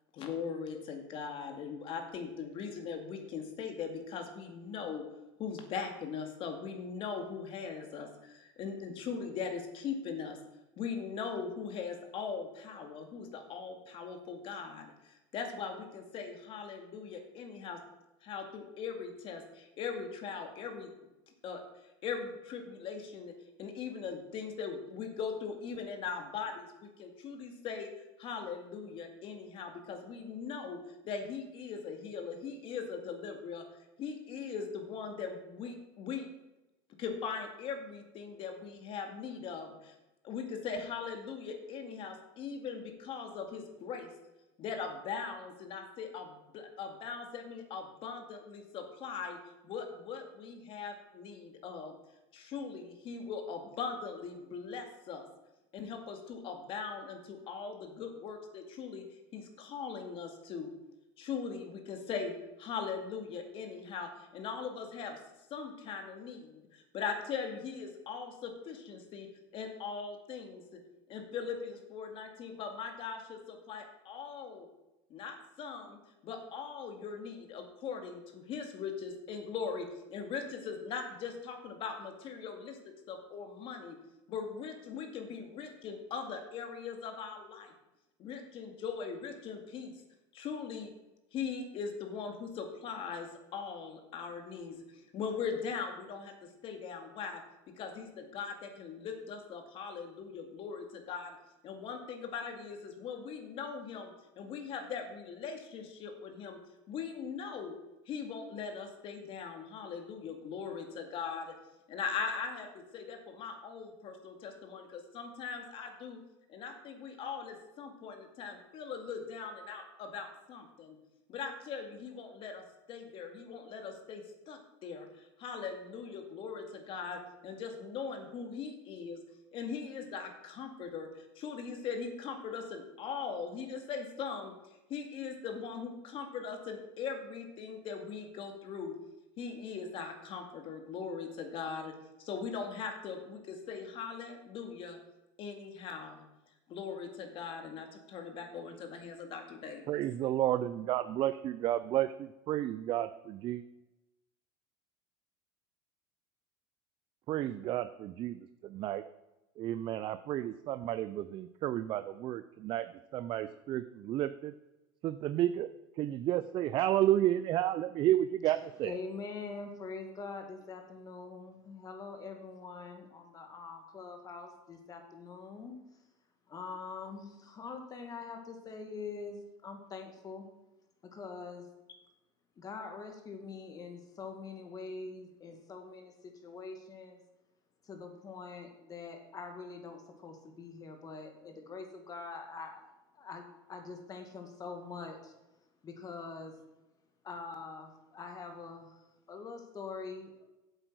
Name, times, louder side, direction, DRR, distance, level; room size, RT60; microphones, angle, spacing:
voice 1, 0.1-5.0 5.4-10.4 10.8-17.8 18.2-20.9 21.4-21.6 22.0-23.3 23.6-30.8 31.0-33.6 34.0-36.3 37.0-39.9 40.2-44.1 44.6-49.4 49.6-51.9 52.3-55.3 55.7-59.0 59.3-60.7 61.2-65.2 65.5-69.3 69.5-70.6 71.1-74.7 75.1-76.0 76.2-84.0 84.3-87.7 88.2-89.9 90.3-90.9 91.3-96.3 96.6-97.4 97.8-101.4 101.6-106.6 106.9-107.8 108.1-111.5 111.9-116.2 116.5-121.0 121.3-129.2 129.5-134.5 134.9-139.0 139.4-141.9 142.2-145.0 145.4-146.3 146.7-150.0, left 6 dB, 50° left, 5 dB, 2.2 m, -40 dB
voice 2, 149.9-153.6 157.3-159.0 159.6-164.5 165.0-165.7 166.0-168.9, right 13 dB, 45° right, 12 dB, 0.5 m, -31 dB
voice 3, 168.8-175.8 176.5-180.5 181.0-182.0 182.6-187.2 187.8-192.9 193.1-195.3 195.8-196.6 197.2-200.5, left 4 dB, 30° left, 5 dB, 2.1 m, -44 dB
8.1 x 8.1 x 6.3 m, 0.98 s
supercardioid pair, 115°, 12 cm